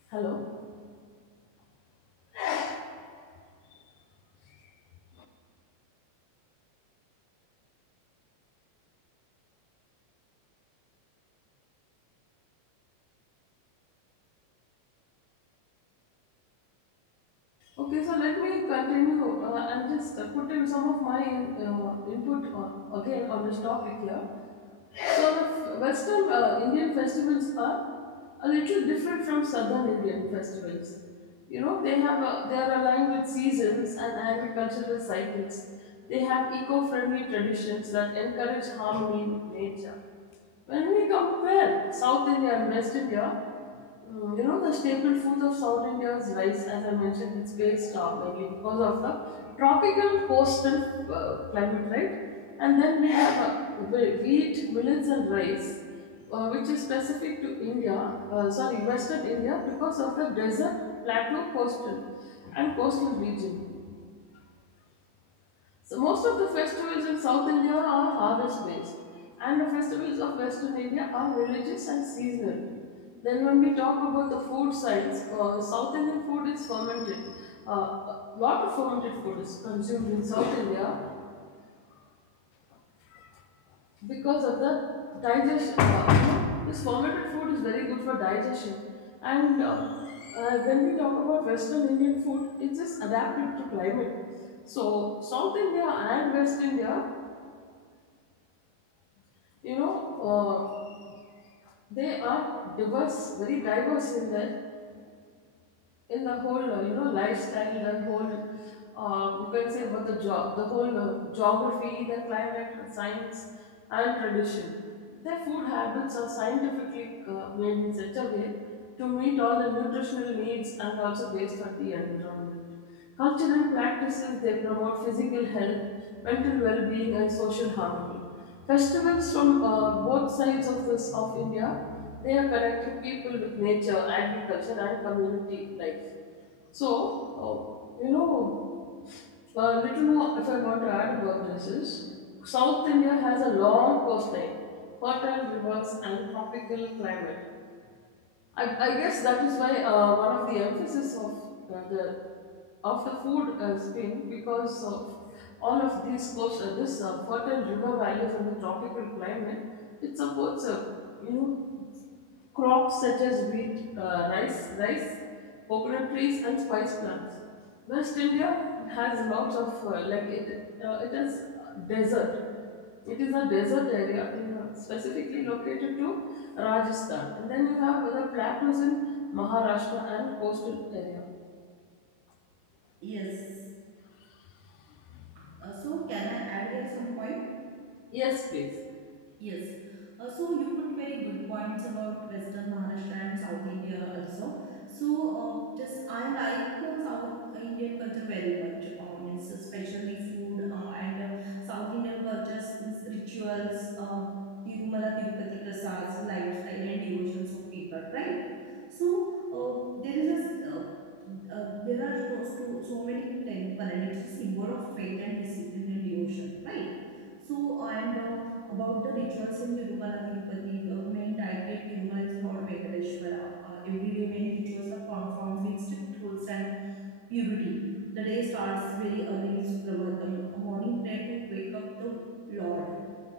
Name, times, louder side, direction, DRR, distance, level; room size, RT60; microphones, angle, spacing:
voice 1, 0.1-0.5 2.3-2.9 17.8-24.3 24.9-27.9 28.4-30.9 31.5-35.6 36.1-40.0 40.7-43.4 44.0-49.2 49.6-52.2 52.6-55.7 56.3-60.8 61.0-62.0 62.4-63.6 65.9-68.9 69.4-72.9 73.2-81.1 83.1-83.3 84.0-88.8 89.2-94.1 94.7-97.1 99.6-101.0 101.9-104.6 106.1-113.3 113.9-114.8 115.2-118.6 119.0-122.6 123.2-125.9 126.2-128.2 128.7-136.0 136.7-137.7 137.9-138.6 139.1-139.3 139.5-144.6 145.0-147.4 148.6-151.4 151.7-152.2 152.8-155.1 155.4-159.6 160.0-160.9 161.2-161.9 162.6-165.1 165.7-167.3 167.9-172.4 173.1-176.3 176.6-181.3 188.1-188.7, left 6 dB, 80° left, 7 dB, 2.0 m, -28 dB
voice 2, 183.0-183.4 185.4-187.5 189.4-204.3 204.7-208.4 208.9-210.9 211.3-216.9 217.4-226.8 227.3-227.8 228.1-233.0, right 3 dB, 80° right, -4 dB, 2.3 m, -33 dB
12.0 x 5.2 x 3.5 m, 2.1 s
omnidirectional pair, 3.5 m